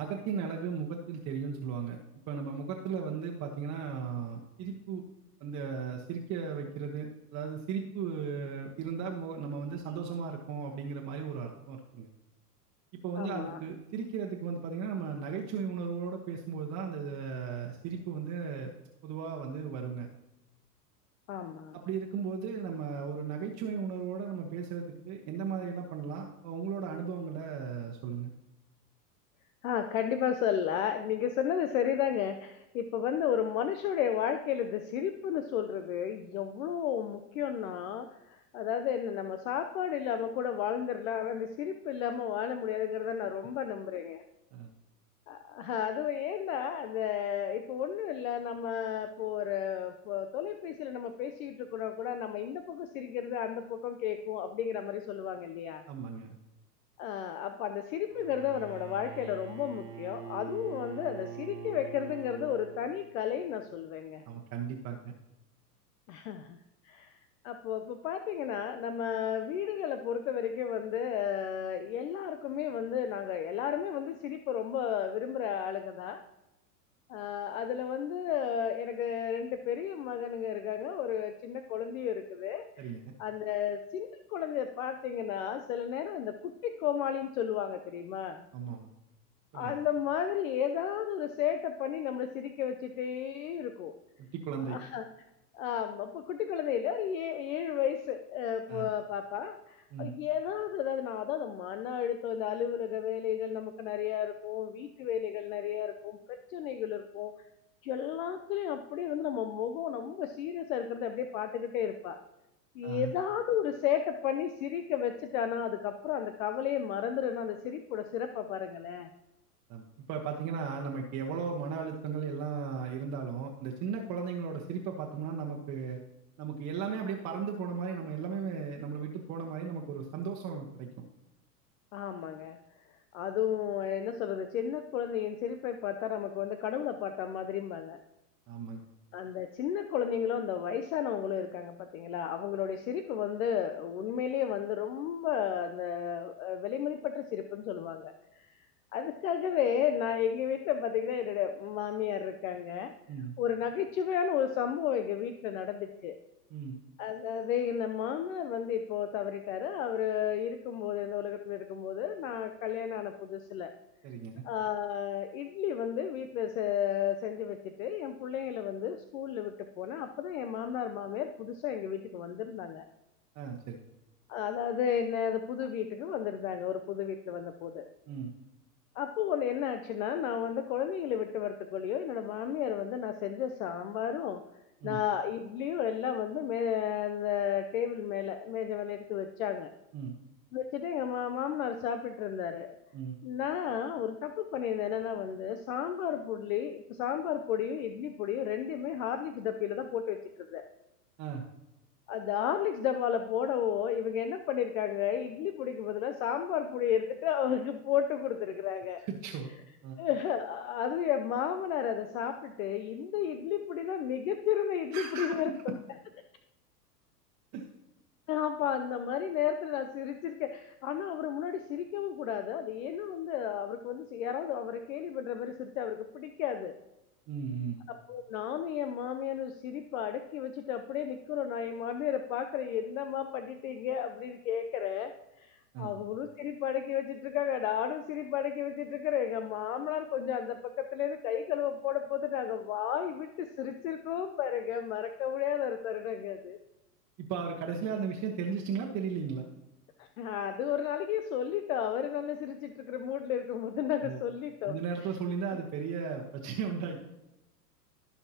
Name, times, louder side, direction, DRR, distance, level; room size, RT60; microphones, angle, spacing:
voice 1, 0.0-2.0 2.3-5.0 5.4-12.1 13.0-18.7 19.0-20.1 21.7-28.3 44.5-44.7 55.9-56.4 64.3-65.1 82.8-83.0 88.5-88.9 89.5-89.7 94.2-94.8 98.7-98.9 99.9-100.1 112.8-113.1 119.7-126.0 126.4-130.9 138.5-138.8 153.1-153.4 156.5-156.8 164.0-164.4 173.3-173.8 178.1-178.3 184.8-185.0 189.9-190.1 192.9-193.2 201.2-201.4 209.0-209.5 209.8-210.0 214.9-215.4 217.5-217.7 227.3-227.8 235.7-235.9 247.2-249.5 254.0-254.2 254.6-257.0, right 6 dB, 35° right, 0 dB, 1.2 m, -36 dB
voice 2, 13.2-13.6 21.3-21.8 29.6-44.2 45.3-55.8 57.0-64.2 66.1-66.6 66.8-67.1 67.4-76.2 77.1-88.4 89.5-93.9 94.7-95.0 95.5-107.3 107.8-112.2 112.7-119.1 131.9-132.6 133.1-138.0 139.1-148.6 148.9-152.9 153.4-156.2 157.0-163.7 164.4-172.8 174.3-177.8 179.0-184.4 184.8-189.7 190.5-192.7 193.2-200.6 202.1-209.0 210.0-215.8 218.3-226.7 227.9-246.6 250.0-254.7, left 9 dB, 55° left, 9 dB, 0.7 m, -33 dB
Bowed string instrument, 58.1-63.4, right 10 dB, 85° right, 1.0 m, -45 dB
15.5 x 5.8 x 2.9 m, 0.92 s
hypercardioid pair, 105°, 48 cm